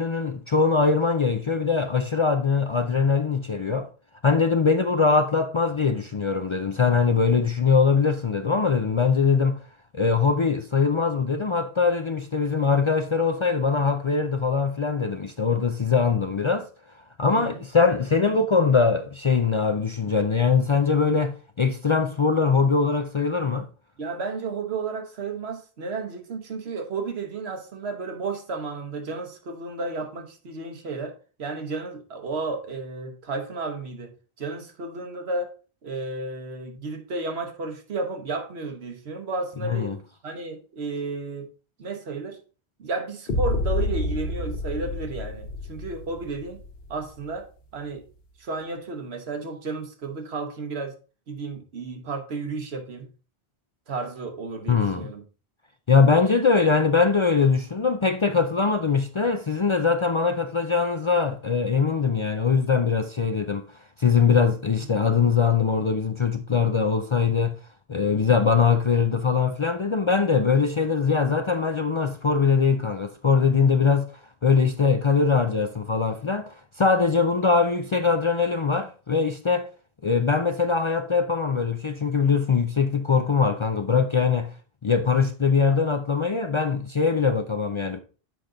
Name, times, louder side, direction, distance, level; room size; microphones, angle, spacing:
voice 1, 0.0-3.9 4.2-9.6 9.9-16.7 17.2-23.7 39.6-40.0 54.7-55.1 55.9-63.7 64.0-67.6 67.9-74.1 74.4-79.7 80.0-84.5 84.8-88.0, left 5 dB, 45° left, 0.4 m, -22 dB
voice 2, 24.0-31.1 31.4-34.1 34.4-35.5 35.8-39.9 40.2-41.5 41.8-42.4 42.8-46.6 46.9-47.5 47.7-48.0 48.4-51.0 51.3-53.1 53.9-55.2, right 3 dB, 90° right, 1.4 m, -32 dB
sound 1, 43.3-47.3, left 2 dB, 70° left, 1.4 m, -29 dB
7.7 x 5.1 x 3.8 m
omnidirectional pair, 1.0 m